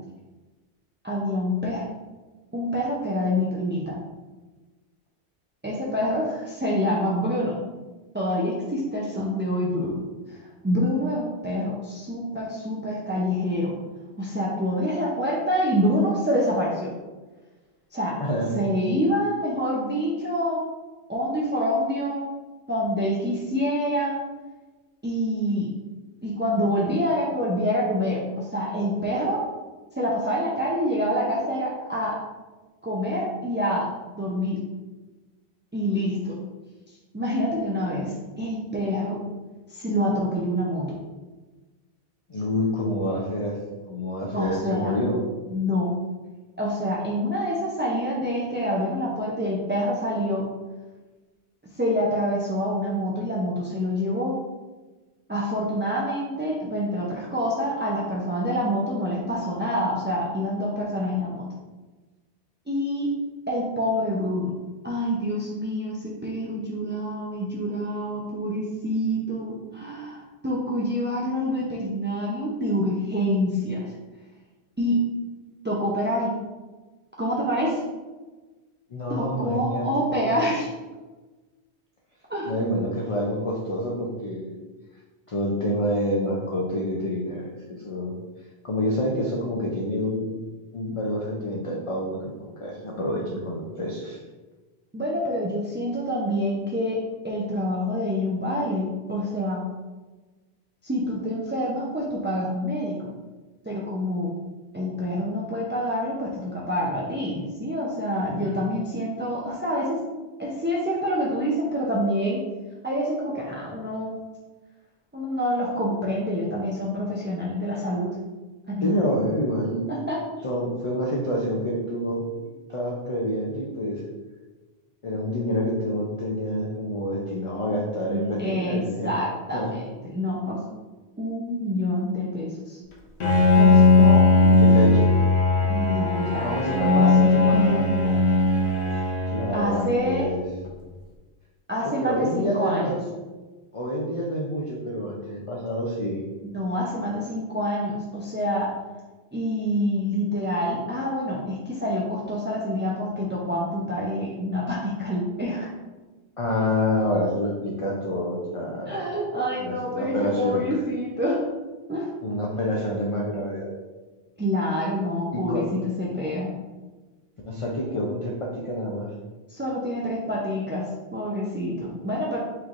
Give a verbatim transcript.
había un perro, un perro que era de mi primita. Ese perro se llama Bruno. Todavía existe el son de hoy, Bruno. Bruno era un perro súper, súper callejero. O sea, tú abrías la puerta y Bruno se desapareció. O sea, se iba, mejor dicho, hondo y forondio, donde él quisiera. Y, y cuando volvía, era que volvía a comer. O sea, el perro se la pasaba en la calle y llegaba a la casa era a comer y a dormir. Y listo. Imagínate que una vez el perro se lo atropelló una moto. Uy, ¿cómo va a ser? ¿Cómo va a O ser? ¿Se sea, murió? no. O sea, en una de esas salidas de él que abrimos la puerta y el perro salió, se le atravesó a una moto y la moto se lo llevó. Afortunadamente, entre otras cosas, a las personas de la moto no les pasó nada. O sea, iban dos personas en la moto. Y el pobre Bruno. Ay, Dios mío, ese perro lloraba y lloraba, pobrecito. Tocó llevarlo al veterinario de urgencias y tocó operar. ¿Cómo te parece? No, Tocó imagínate, operar. pero no, me imagino que fue algo costoso porque todo el tema de mascotas y veterinarios, eso, como yo sabes que eso como que tiene un, un valor sentimental para uno, como que a veces aprovechan con los precios. Bueno, pero yo siento también que el trabajo de ellos vale. O sea, si tú te enfermas, pues tú pagas un médico. Pero como el perro no puede pagarlo, pues te toca pagarlo a ti, ¿sí? O sea, yo también siento, o sea, a veces eh, sí es cierto lo que tú dices, pero también hay veces como que ah, uno, uno no los comprende. Yo también soy un profesional de la salud Sí, animal. no, igual son, fue una situación que tú no estabas previendo y pues era un dinero que tú no tenías como destinado a gastar en veterinario ni en mascotas. Exactamente. No, pasó un millón de pesos. Costó, ¿Qué fecha? no, ya, No, si no no, pasa, sí, eso pasa. no. Claro, Hace, antes, hace porque más hoy de en día cinco ya, años. hoy en día no es mucho, pero antes el pasado sí. No, hace más de cinco años. O sea, y literal. Ah, bueno, es que salió costosa la cirugía porque tocó amputarle una patica al perro. Ah, ahora se lo explica todo, claro. Ay, Es no, una pero es que operación, pobrecito. una operación de más gravedad. Claro, no, Y co- pobrecito ese perro. o sea que quedó con tres paticas nada más. Solo tiene tres paticas, pobrecito. Bueno, pero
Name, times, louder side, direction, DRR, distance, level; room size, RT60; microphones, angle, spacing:
voice 1, 1.0-1.9 2.5-4.0 5.6-7.5 8.1-9.9 10.3-13.8 14.2-16.9 17.9-18.2 18.5-20.7 21.1-22.2 22.7-24.2 25.0-25.7 26.2-29.4 29.9-32.2 32.8-33.9 34.2-34.6 35.7-36.4 37.1-39.2 39.7-41.0 44.3-44.9 45.5-45.9 46.6-50.5 51.8-54.3 55.3-61.5 62.7-63.1 63.5-64.5 64.8-73.9 74.8-75.0 75.6-76.3 77.2-77.8 79.1-80.7 82.3-82.5 94.9-97.0 97.2-99.6 100.8-103.0 103.6-104.3 104.7-110.0 110.4-112.4 112.8-114.1 115.1-118.2 118.7-118.9 119.9-120.2 128.1-130.6 131.2-132.8 133.5-134.2 135.7-138.2 139.5-140.3 141.7-143.0 146.5-148.7 149.3-155.7 158.9-161.4 161.9-162.1 164.4-166.5 169.5-170.9 171.1-172.4, equal, 20° right, -5 dB, 0.3 m, -26 dB
voice 2, 18.2-18.5 42.3-43.6 43.9-45.2 78.9-79.9 80.2-80.3 82.4-84.6 85.3-88.1 88.6-90.3 90.7-94.2 108.3-108.5 115.9-116.1 118.8-119.8 120.4-122.2 122.7-124.0 125.0-129.1 129.5-129.7 133.9-135.1 136.3-137.9 139.3-140.4 141.8-143.0 143.7-146.2 156.4-159.0 159.6-160.6 162.2-163.8 165.3-165.6 167.5-169.1, left 1 dB, 40° left, -3 dB, 0.5 m, -27 dB
Bowed string instrument, 133.2-140.3, left 3 dB, 75° left, 1.2 m, -18 dB
5.9 x 3.3 x 2.5 m, 1.2 s
omnidirectional pair, 1.1 m